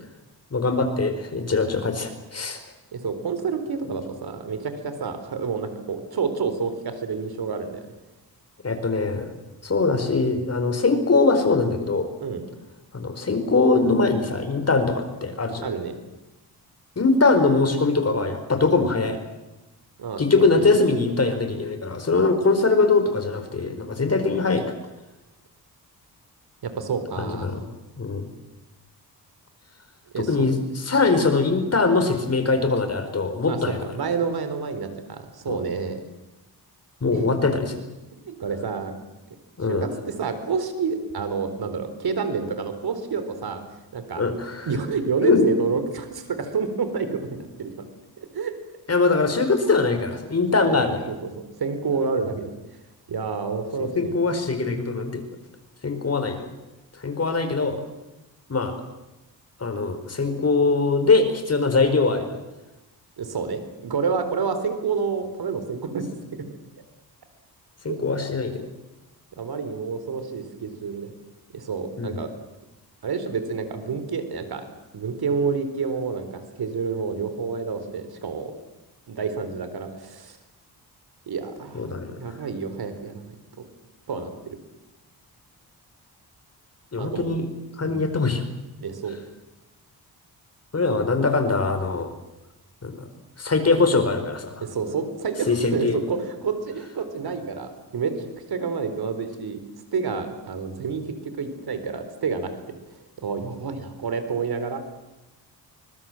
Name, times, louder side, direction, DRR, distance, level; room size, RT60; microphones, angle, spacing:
voice 1, 0.5-2.6 8.6-9.3 9.6-12.1 12.9-15.7 17.0-19.2 20.2-24.7 27.2-27.6 28.0-28.3 30.2-33.8 35.5-35.6 37.0-37.8 39.6-39.9 44.2-44.7 45.2-45.5 48.9-51.1 53.8-55.2 55.8-56.5 57.0-57.8 58.5-58.8 59.6-62.4 67.8-68.7 72.0-72.1 81.7-82.2 86.9-87.5 87.8-88.4 90.7-92.1 92.8-93.1 93.4-94.6 95.5-96.0, left 3 dB, 40° left, 8 dB, 4.6 m, -22 dB
voice 2, 2.9-7.9 12.2-12.4 15.6-16.0 20.0-20.7 26.6-27.6 30.1-30.3 33.5-36.0 37.1-37.3 38.3-38.9 39.7-43.6 43.9-44.2 44.7-47.7 48.2-48.5 50.7-51.3 51.6-52.8 53.1-54.1 63.2-66.1 66.3-66.4 67.9-68.0 69.4-71.1 71.5-72.3 73.0-74.6 74.9-78.5 79.1-80.4 81.3-83.7 84.1-84.6 87.0-87.3 87.8-88.0 88.8-89.2 94.6-98.1 98.5-99.6 99.9-102.5 102.8-104.8, right 5 dB, 70° right, 9 dB, 4.1 m, -29 dB
25.0 x 21.0 x 7.8 m, 1.0 s
cardioid pair, 95°, 39 cm